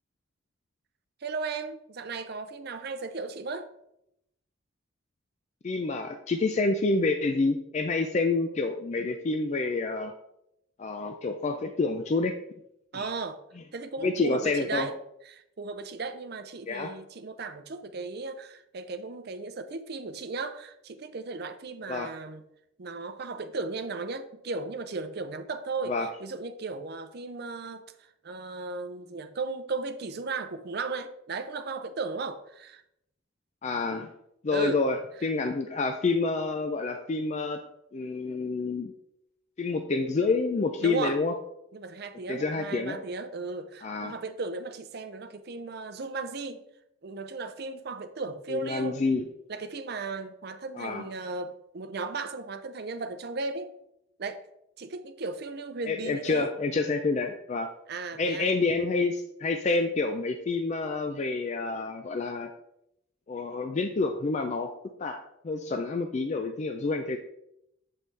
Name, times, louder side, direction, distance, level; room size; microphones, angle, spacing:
voice 1, 1.2-3.7 12.9-13.4 13.7-14.9 15.3-22.4 22.8-27.8 28.2-32.8 34.5-34.8 35.2-35.3 40.8-41.2 41.7-46.6 47.0-49.0 49.5-53.7 54.2-54.4 54.8-56.5 57.9-58.5, right 3 dB, 50° right, 0.5 m, -36 dB
voice 2, 5.6-10.1 10.8-12.3 12.9-13.1 14.0-14.9 16.7-16.9 21.9-22.1 25.9-26.1 33.6-34.1 34.4-37.6 37.9-38.9 39.6-41.3 42.3-43.0 43.8-44.1 48.5-49.2 50.8-51.0 55.9-57.7 58.2-62.5 63.3-64.7 65.0-65.2 65.4-67.2, left 3 dB, 35° left, 0.3 m, -28 dB
7.5 x 5.3 x 3.2 m
head